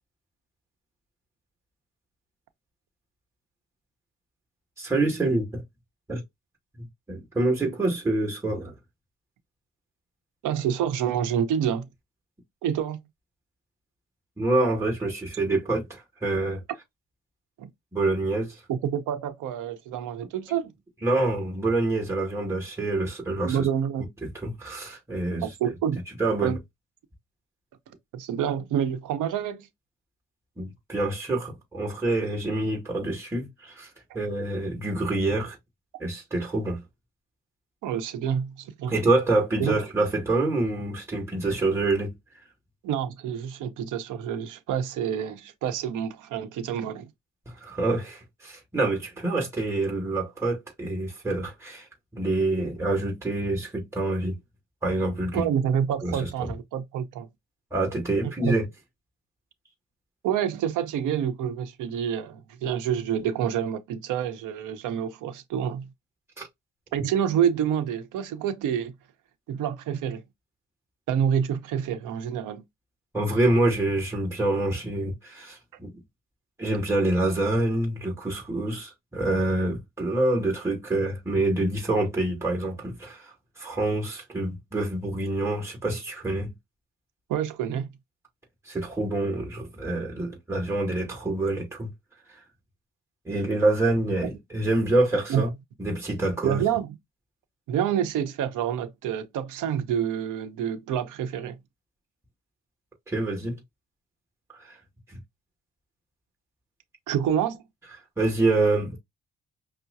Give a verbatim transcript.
Salut, salut. T'as mangé quoi ce soir? Ah, ce soir, j'ai mangé une pizza. Et toi? Moi, en vrai, je me suis fait des pâtes euh, bolognaise. C'était des pâtes à quoi? Tu les as mangées toutes seules? Non, bolognaise à la viande hachée, le, so- la sauce Bolognaise. piquante et tout. Et Ah, c'est cool. c'était super Ouais, bonne. c'est bien. Tu mets du fromage avec? Bien sûr, en vrai, j'ai mis par-dessus euh, du gruyère et c'était trop bon. Ouais, c'est bien, c'est bien. Et toi, ta Bien. pizza, tu l'as fait toi-même ou c'était une pizza surgelée? Non, c'est juste une pizza surgelée. Je suis pas assez, je suis pas assez bon pour faire une pizza moi. Ah ouais. Non, mais tu peux rester la pâte et faire les ajouter ce que tu as envie. Par exemple, Ouais, du mais j'avais pas quoi trop ce le temps, soit. j'avais pas trop le temps. Ah, t'étais épuisé. Ouais, j'étais fatigué, du coup, je me suis dit, euh, viens juste, je décongèle ma pizza et je, je la mets au four, c'est tout, hein. Et sinon, je voulais te demander, toi, c'est quoi tes, tes plats préférés? Ta nourriture préférée en général? En vrai, moi, j'ai- j'aime bien manger. J'aime bien les lasagnes, le couscous, euh, plein de trucs, euh, mais de différents pays. Par exemple, France, le bœuf bourguignon, je sais pas si tu connais. Ouais, je connais. C'est trop bon. Genre, euh, la viande, elle est trop bonne et tout. Et les lasagnes, euh, j'aime bien faire ça. Des petits La tacos. viande. Viens, on essaie de faire genre notre euh, top cinq de, de plats préférés. Ok, vas-y. Je commence? Vas-y, euh,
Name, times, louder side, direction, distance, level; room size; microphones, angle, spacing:
voice 1, 4.8-5.6 6.1-6.2 7.1-8.7 14.4-16.6 17.9-18.5 21.0-23.7 24.2-25.4 26.2-26.5 30.6-33.9 34.1-35.6 36.0-36.8 38.9-42.1 47.6-51.9 52.1-54.4 54.8-55.5 56.0-56.5 57.7-58.6 66.4-66.5 73.1-75.9 76.6-86.5 88.7-91.9 93.3-95.5 95.8-96.7 103.1-103.6 104.7-104.8 105.1-105.2 108.2-109.0, right 2 dB, 10° right, 2.0 m, -26 dB
voice 2, 10.4-11.9 12.6-13.0 17.6-17.7 18.7-20.7 23.4-24.1 25.4-26.0 26.4-26.6 28.1-29.7 37.8-38.9 39.6-39.7 42.8-47.1 55.3-57.3 58.2-58.6 60.2-65.9 66.9-68.9 69.5-70.2 71.1-72.6 87.3-87.9 95.3-95.4 96.4-96.9 97.7-101.6 107.1-107.6, right 9 dB, 90° right, 0.8 m, -27 dB
5.7 x 2.1 x 2.6 m
cardioid pair, 90°, 30 cm